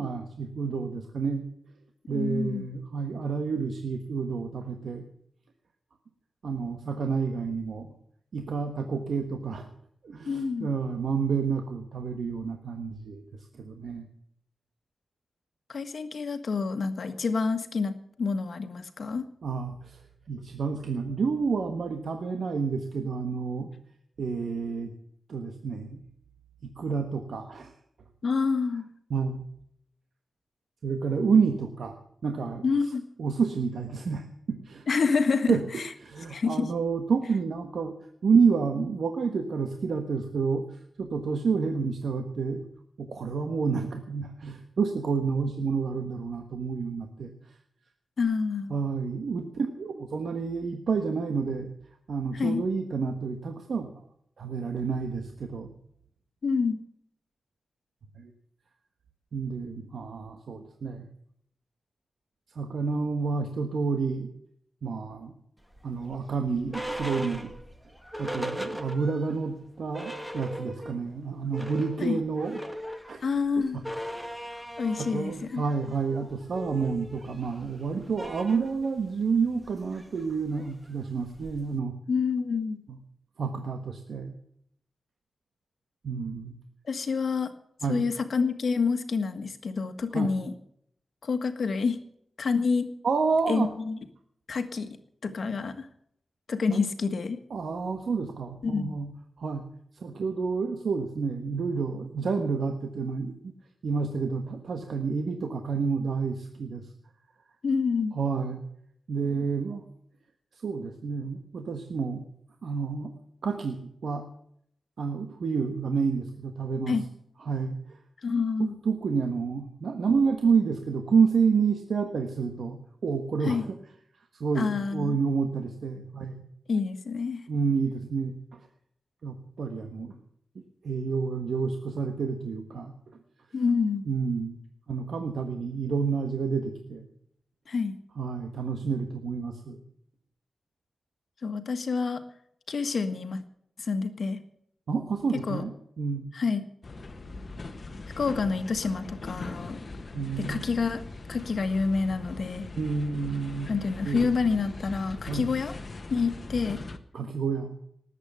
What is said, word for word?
まあ、シーフードですかね。で、はい、あらゆるシーフードを食べて、あの魚以外にもイカ、タコ系とか、うん、まんべんなく食べるような感じですけどね。海鮮系だとなんか一番好きなものはありますか？あ、一番好きな量はあんまり食べないんですけど、あのえーっとですね、イクラとか、ああ、うん、それからウニとか、なんかうん。お寿司みたいですね。確かあに。の特になんかウニは若い時から好きだったんですけど、ちょっと年を経るに従って、これはもうなんかどうしてこんな美味しいものがあるんだろうなと思うようになって、ああ、はい、売ってる量もそんなにいっぱいじゃないので、あのちょうどはい。いいかなという、たくさんは食べられないですけど、うん。で、まあそうですね、魚は一通り、まあ、あの赤身、白身、あと脂が乗ったやつですかね、あのブリはい。系の、ああ、美味しいであと、すよね。はいはい、あとサーモンとか、まあ、割と油が重要かなというような気がしますね、あのうん。ファクターとして。うん、私ははい。そういう魚系も好きなんですけど、特はい。に甲殻類、カニ、あエあ、ビ、カキとかが特に好きで、ああ、そうですか。あうん。あ、はい。先ほど、そうですね、いろいろジャンルがあってというのは言いましたけど、た、確かにエビとかカニも大好きです。うん。はい。で、まあそうですね、私も、あの、牡蠣は、あの、冬がメインですけど、食べます。はい。はい。あとあ、特にあの、な生牡蠣もいいですけど、燻製にしてあったりすると、お、これは はい。すごい、こういうああ、の思ったりして、はい。いいですね。うん、いいですね。やっぱりあの栄養が凝縮されてるというか、うん。うん、あの噛むたびにいろんな味が出てきて、はい。はい、楽しめると思います。そう、私は九州に今住んでて、あ、あ、そうですね。結構、うん、はい、福岡の糸島とかうん、で牡蠣が、牡蠣が有名なので、うん、なんていうの、冬場になったら牡�器はい、小屋に行って、かき小屋。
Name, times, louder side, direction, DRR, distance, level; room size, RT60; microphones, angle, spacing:
voice 1, 0.0-1.4 2.1-5.0 6.4-7.9 8.3-9.7 10.0-13.2 13.6-14.0 19.4-20.0 20.3-23.7 24.2-24.9 25.3-26.0 26.6-27.7 29.1-29.4 30.8-32.6 33.2-34.9 35.5-35.6 36.0-37.9 38.2-42.6 43.0-47.3 48.7-51.7 52.1-53.9 54.4-55.7 58.1-58.3 59.3-61.0 62.5-64.3 64.8-65.3 65.8-67.5 68.2-72.6 73.1-73.2 73.7-73.8 75.0-81.9 82.9-83.0 83.4-84.3 86.0-86.5 87.8-88.0 90.1-90.3 93.0-93.7 96.7-96.8 97.5-99.1 99.4-99.6 99.9-103.3 103.8-106.9 108.1-108.6 109.1-109.9 110.6-112.2 112.6-113.1 113.4-114.2 115.0-116.9 117.4-118.0 118.6-123.6 124.3-126.4 127.5-128.6 129.2-130.2 130.5-132.9 134.0-134.6 134.9-137.1 138.2-139.8 144.9-145.7 146.0-146.3 150.1-150.6 152.7-153.7 154.0-154.3 155.3-155.5 157.1-157.7, right 5 dB, 80° right, 5 dB, 1.5 m, -29 dB
voice 2, 2.1-2.6 10.2-10.7 15.7-19.3 28.2-28.9 32.6-33.0 34.9-35.9 36.3-36.7 48.2-48.7 52.3-52.6 56.4-56.8 72.0-72.2 73.2-73.8 74.8-75.6 82.1-82.8 86.9-87.5 87.9-90.5 91.2-92.0 92.4-92.9 93.5-94.0 94.5-94.9 95.2-95.9 96.5-97.4 98.6-98.9 107.6-108.2 116.9-117.1 118.2-118.8 123.4-123.7 124.5-125.2 126.7-127.4 133.5-134.0 137.7-137.9 141.4-142.2 142.7-143.4 143.8-144.4 145.5-145.6 146.3-146.7 148.2-149.8 150.4-151.0 151.3-152.7 153.7-155.7 156.1-156.8, left 4 dB, 65° left, 8 dB, 1.6 m, -28 dB
sound 1, 65.7-69.3 69.7-69.8 69.9-71.0 71.3-81.8, equal, 5° right, 1.7 m, -39 dB
sound 2, 146.8-157.0, left 3 dB, 45° left, 1.4 m, -40 dB
19.5 x 8.3 x 7.9 m, 0.69 s
wide cardioid pair, 95°, 0 cm